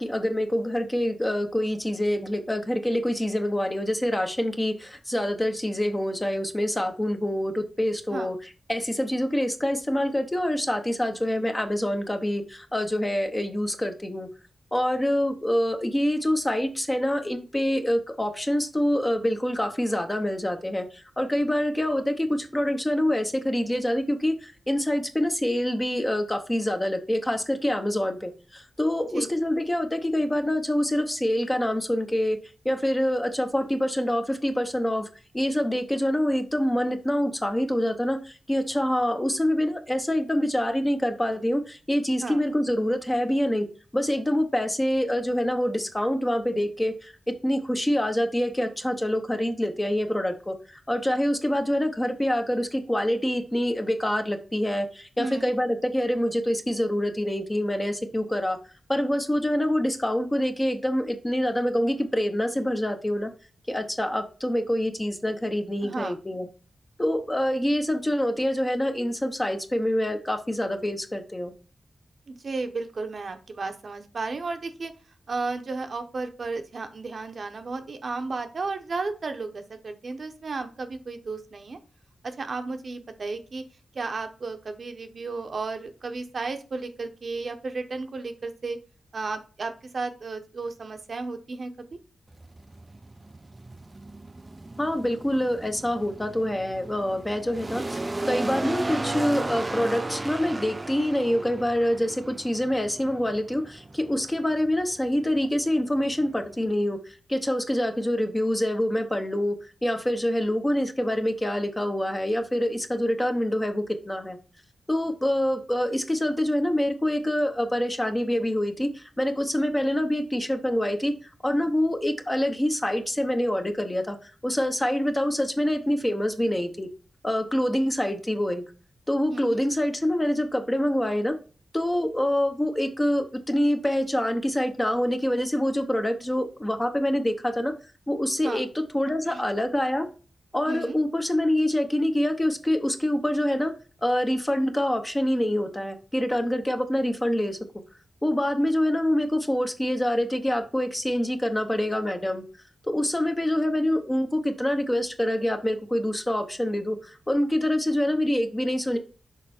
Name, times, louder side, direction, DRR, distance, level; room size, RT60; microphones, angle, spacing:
voice 1, 0.0-14.3 14.7-32.4 32.6-35.1 35.3-43.7 43.9-58.6 58.9-63.3 63.7-66.5 67.0-71.5 94.8-114.4 114.9-126.9 127.2-128.6 129.1-131.3 131.7-137.7 138.1-140.1 140.5-143.7 144.0-147.6 148.2-152.4 152.9-159.0, left 1 dB, 15° left, 6 dB, 0.8 m, -26 dB
voice 2, 55.2-55.5 65.8-66.1 72.3-74.9 75.3-81.8 82.2-83.6 83.9-88.8 89.1-91.9 129.3-129.6 138.4-138.6 139.3-139.4 140.7-141.0, right 3 dB, 50° right, 7 dB, 0.9 m, -33 dB
sound 1, 92.3-106.7, right 2 dB, 20° right, 0.3 m, -36 dB
6.5 x 4.3 x 4.2 m, 0.36 s
wide cardioid pair, 150°, 0 cm